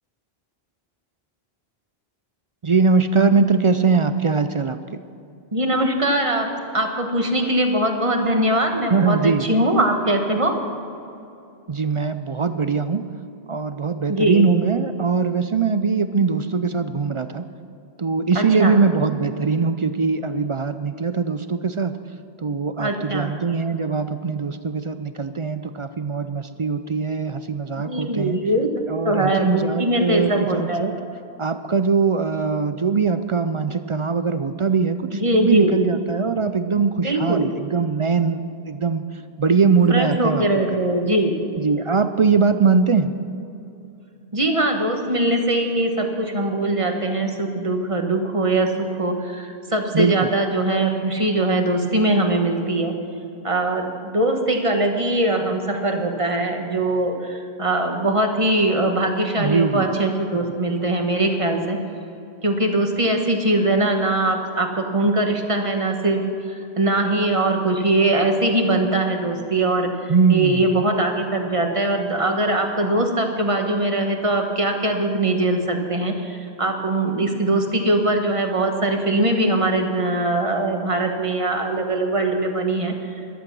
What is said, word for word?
जी, नमस्कार मित्र, कैसे हैं आप? क्या हाल-चाल आपके? जी, नमस्कार। आप आपको पूछने के लिए बहुत-बहुत धन्यवाद। मैं बहुत जी, अच्छी हूँ, आप कैसे हो? जी, मैं बहुत बढ़िया हूँ और बहुत जी, बेहतरीन हूँ मैं और वैसे मैं अभी अपने दोस्तों के साथ घूम रहा था, तो इसीलिए अच्छा, भी मैं बहुत बेहतरीन हूँ क्योंकि अभी बाहर निकला था दोस्तों के साथ, तो आप तो अच्छा। जानते ही हैं जब आप अपने दोस्तों के साथ निकलते हैं तो काफ़ी मौज-मस्ती होती है, हँसी-मज़ाक जी, होते हैं ये तो और है, दोस्ती हँसी-मज़ाक में तो ये सब के होता है। साथ-साथ आपका जो अ, जो भी आपका मानसिक तनाव अगर होता भी है कुछ, जी, तो भी जी, निकल जाता है और आप एकदम बिल्कुल, खुशहाल, एकदम नए न एकदम बढ़िया मूड में फ्रेश आते हैं होके वापस घर। रहते हैं। जी। जी, आप ये बात मानते हैं? जी हाँ, दोस्त मिलने से ही सब कुछ हम भूल जाते हैं, सुख-दुःख, दुःख हो या सुख हो, सबसे बिल्कुल। ज़्यादा जो है खुशी जो है दोस्ती में हमें मिलती है। अ, दोस्त एक अलग ही अ, हमसफ़र होता है जो अ, बहुत ही अ, जी, भाग्यशालियों को जी। अच्छे-अच्छे दोस्त मिलते हैं मेरे ख़्याल से। क्योंकि दोस्ती ऐसी चीज़ है ना, ना आप आपका खून का रिश्ता है, ना सिर्फ़ ना ही और कुछ, ये ऐसे ही बनता है दोस्ती और ये ये हुँ। बहुत आगे तक जाता है और द अगर आपका दोस्त आपके बाजू में रहे, तो आप क्या-क्या दुःख नहीं झेल सकते हैं। आप उम, इसकी दोस्ती के ऊपर जो है बहुत सारी फ़िल्में भी हमारे अ, भारत में या अलग-अलग वर्ल्ड में बनी हैं।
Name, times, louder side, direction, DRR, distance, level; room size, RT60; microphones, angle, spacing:
voice 1, 2.6-4.8 8.9-9.4 11.7-13.0 13.5-17.5 18.0-22.0 22.4-28.4 28.9-30.9 31.4-39.1 39.4-40.5 41.6-43.2 49.9-50.3 59.4-59.9 70.1-70.7, right 5 dB, 45° right, 10 dB, 0.4 m, -21 dB
voice 2, 5.5-10.5 14.1-14.4 18.3-18.8 22.8-23.3 27.9-28.7 29.0-30.9 35.1-35.7 37.0-37.5 39.9-41.4 44.3-52.9 53.4-61.8 62.4-66.2 66.5-69.9 70.3-83.1, right 1 dB, 30° right, 4 dB, 1.4 m, -21 dB
13.5 x 12.0 x 6.1 m, 2.6 s
omnidirectional pair, 1.1 m